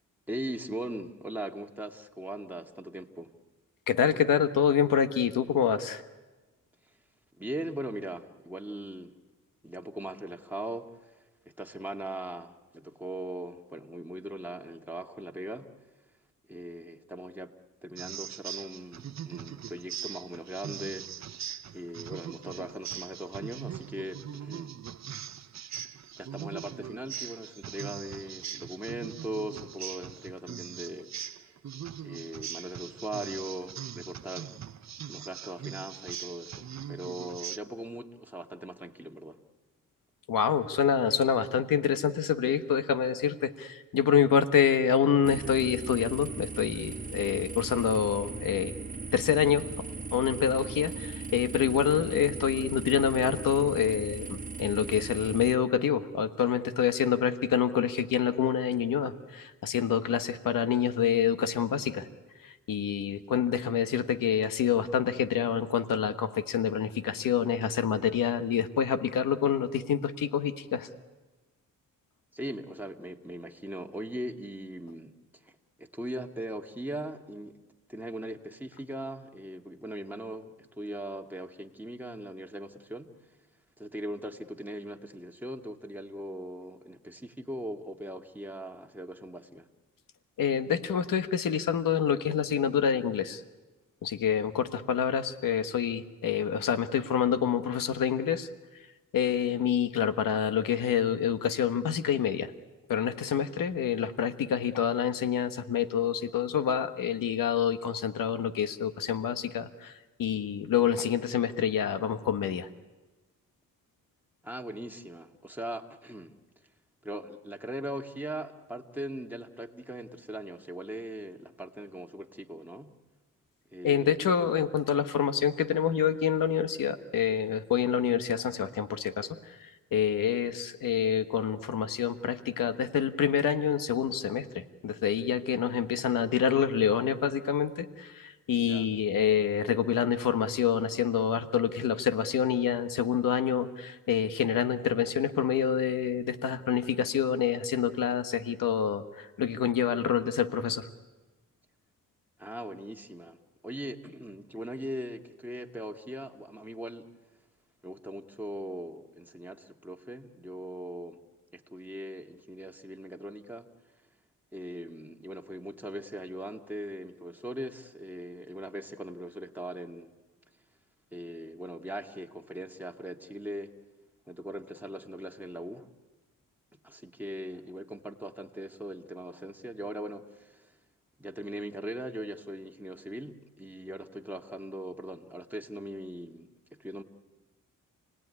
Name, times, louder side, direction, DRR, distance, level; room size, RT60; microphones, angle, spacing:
voice 1, 0.3-3.3 7.4-9.1 9.6-11.1 11.6-15.7 16.5-17.5 17.8-21.1 21.7-24.7 26.2-31.6 32.0-34.5 35.1-39.4 72.3-75.2 75.4-75.5 75.8-77.6 77.9-83.1 83.8-89.7 114.4-116.4 117.0-122.9 123.7-124.2 138.5-138.9 152.4-153.4 153.6-157.1 157.8-161.2 161.5-163.7 164.5-170.1 171.1-173.7 174.3-175.9 176.8-180.7 181.2-187.0, right 1 dB, 5° right, 3 dB, 1.9 m, -40 dB
voice 2, 3.9-6.0 40.3-48.7 49.1-49.7 50.1-62.1 62.4-70.9 90.4-93.4 94.0-98.5 99.1-102.5 102.9-112.7 123.8-129.3 129.6-150.9, left 8 dB, 85° left, 11 dB, 1.3 m, -27 dB
sound 1, 18.0-37.6, right 9 dB, 55° right, 0.8 m, -41 dB
sound 2, 45.2-55.6, right 3 dB, 25° right, 1.6 m, -38 dB
28.5 x 18.5 x 9.7 m, 1.2 s
cardioid pair, 75°, 32 cm